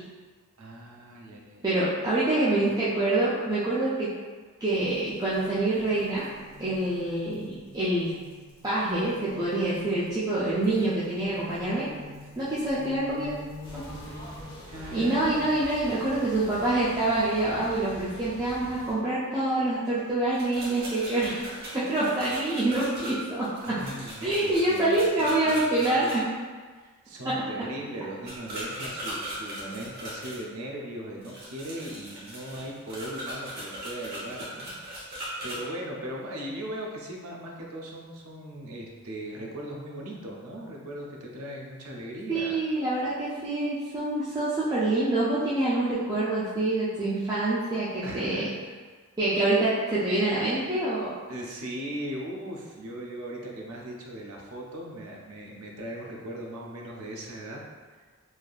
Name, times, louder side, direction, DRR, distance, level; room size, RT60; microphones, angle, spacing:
voice 1, 0.6-1.8 12.4-12.5 14.7-15.6 23.6-26.0 26.8-35.1 35.4-42.6 48.0-48.7 51.3-57.6, right 1 dB, 85° right, -1 dB, 0.6 m, -39 dB
voice 2, 1.6-4.1 4.6-6.3 6.6-8.2 8.6-11.9 12.4-13.3 13.7-13.8 14.9-21.4 21.7-23.8 24.2-26.3 27.2-27.4 42.3-48.5 49.2-51.1, right 2 dB, 15° right, -11 dB, 0.4 m, -26 dB
sound 1, 4.7-14.4, left 1 dB, 55° left, 0.7 m, -47 dB
sound 2, 13.6-18.9, equal, 20° left, 0.8 m, -44 dB
sound 3, 20.3-26.2 28.2-30.4 31.2-35.6, right 1 dB, 45° right, 0.9 m, -39 dB
3.3 x 2.6 x 2.3 m, 1.4 s
head